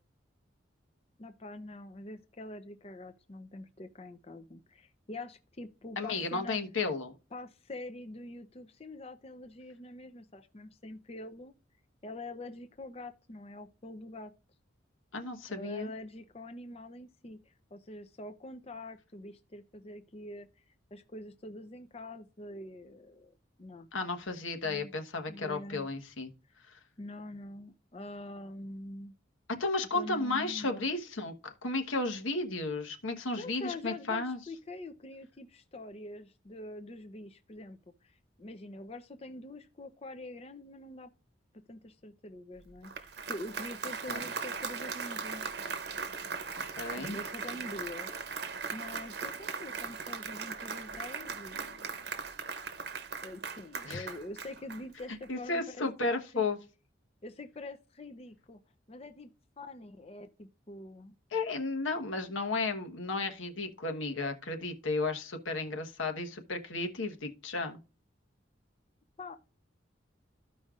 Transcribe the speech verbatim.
Não, pá, não, mas esse que é alérgico a gatos não podemos ter cá em casa. E acho que tipo, para a Amiga, não cena, tem pelo. para a série do YouTube, sim, mas ela tem alergias na mesma, sabes que mesmo sem pelo, ela é alérgica ao gato, não é ao pelo do gato. Ah, não Ela é sabia. alérgica ao animal em si. Ou seja, só o contacto, o bicho ter que fazer aqui eh, as coisas todas em casa. E, eh, não, Ah, não fazia ideia, não, pensava que era o pelo em si. não, não. Ahm, Ah, então, mas então conta mais não sobre dá. isso. C- Como é que é os vídeos? Como é que são os Então, vídeos? já, Como é que já, já te fazes? expliquei, eu queria tipo histórias de- dos bichos, por exemplo. Imagina, eu agora só tenho duas porque o aquário é grande, mas não dá para tantas tartarugas, não é? Eu eu queria ter sobre as tartarugas ninja. Ok. Eu só tenho duas. Mas, pronto, como estamos aventuras e eh, sim, eu, eu sei que eu disse desta Isso é forma, parece, super fofo. eu sei que parece ridículo, mas é tipo funny, é tipo, É, não, mas não é, não é ridículo, amiga. Acredita, eu acho super engraçado e super criativo, digo-te já. pá,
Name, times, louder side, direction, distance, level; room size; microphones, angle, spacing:
voice 1, 1.2-6.6 7.3-11.5 12.0-14.3 15.5-20.5 20.9-23.9 24.6-24.9 25.3-25.9 27.0-29.1 29.9-30.9 33.3-41.1 41.7-45.5 47.0-48.2 48.7-52.1 53.2-56.1 56.3-56.5 57.2-58.6 58.9-59.3 59.6-61.2 69.2-69.4, left 2 dB, 30° left, 0.5 m, -45 dB
voice 2, 6.0-7.1 15.1-15.9 23.9-26.3 26.7-26.8 29.6-34.4 44.1-44.2 46.5-47.2 53.8-54.1 55.3-56.6 61.3-67.8, left 3 dB, 90° left, 1.2 m, -33 dB
Applause, 42.7-55.2, right 5 dB, 55° right, 0.9 m, -39 dB
14.5 x 5.3 x 2.4 m
head